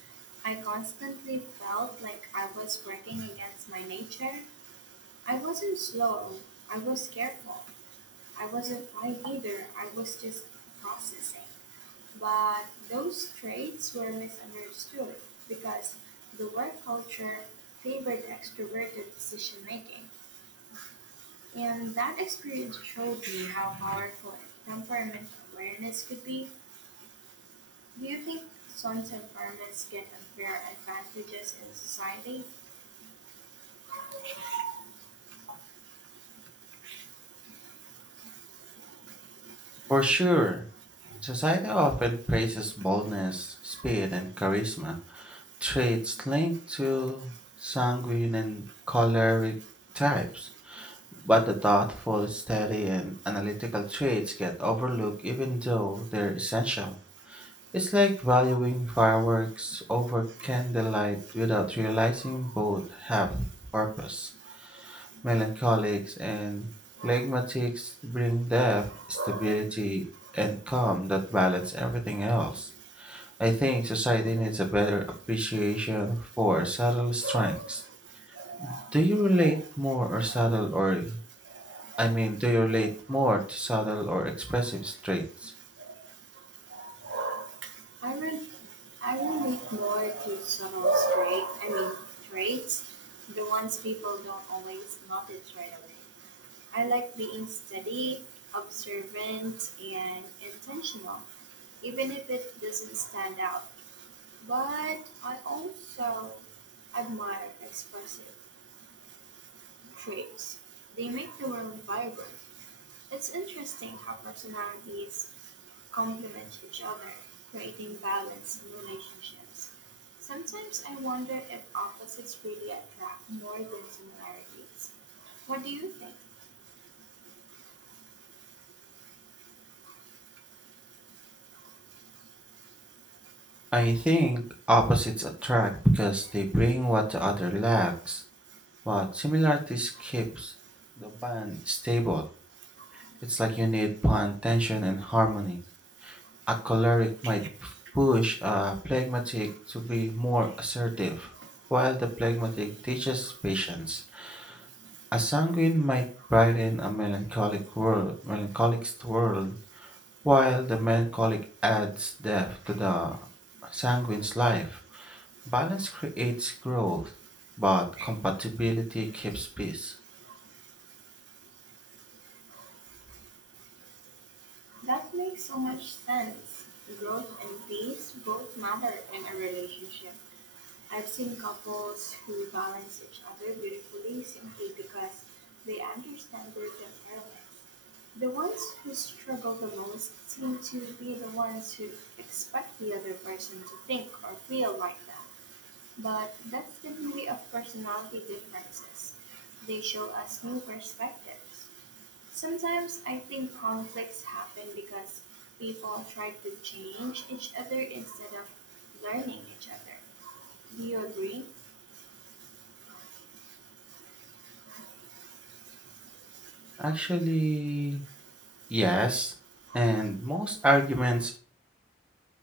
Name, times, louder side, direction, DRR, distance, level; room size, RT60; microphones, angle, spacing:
voice 1, 0.4-4.4 5.3-6.4 6.7-7.6 8.4-10.3 10.8-11.0 12.2-12.6 12.9-14.3 14.5-14.7 14.9-15.1 15.6-15.8 16.4-17.4 17.8-19.0 19.3-19.8 21.5-24.3 24.7-25.2 25.6-25.9 26.3-26.5 28.0-28.4 28.8-30.0 30.4-31.4 31.9-32.4 33.9-34.7 58.5-58.6 62.2-62.3 67.0-67.2 69.1-69.5 77.2-77.7 78.4-78.8 79.3-79.6 80.1-80.4 82.0-82.1 87.0-87.5 88.0-88.4 89.0-92.0 92.3-92.8 93.4-94.8 95.1-95.2 95.6-95.7 96.7-98.2 98.5-99.5 99.8-101.2 101.8-102.7 103.1-103.6 104.5-105.0 105.2-105.7 106.0-106.4 106.9-107.5 107.9-108.0 110.1-110.2 111.0-112.1 113.3-114.1 114.4-115.1 115.9-116.4 116.8-117.1 117.5-118.4 118.6-119.0 120.3-121.9 122.4-123.6 124.2-124.3 125.5-125.9 168.0-168.1 174.8-176.4 177.0-178.0 178.3-179.7 180.9-181.9 182.3-182.8 183.4-184.2 184.6-184.7 184.9-185.1 185.7-186.7 187.1-187.2 188.2-190.0 190.4-191.9 192.5-193.6 193.9-194.9 196.0-196.3 196.5-198.6 199.7-201.1 202.4-205.0 205.6-206.3 206.7-208.0 208.3-208.4 209.0-209.4 210.8-211.4, right 3 dB, 70° right, 6 dB, 1.6 m, -34 dB
voice 2, 39.9-40.6 41.2-47.3 47.6-49.5 49.9-51.0 51.2-57.0 57.3-63.4 63.7-64.3 64.6-66.7 67.0-70.0 70.3-72.7 73.0-77.8 78.6-81.2 82.0-85.5 133.7-138.2 138.9-140.5 141.0-142.3 142.9-143.0 143.3-145.6 146.0-146.2 146.5-151.3 151.7-154.6 155.1-156.0 156.3-159.9 160.2-163.2 163.6-167.0 167.6-169.9 216.8-218.0 218.7-219.3 219.7-221.4, equal, 5° right, 2 dB, 1.9 m, -27 dB
7.7 x 6.3 x 7.0 m, 0.40 s
head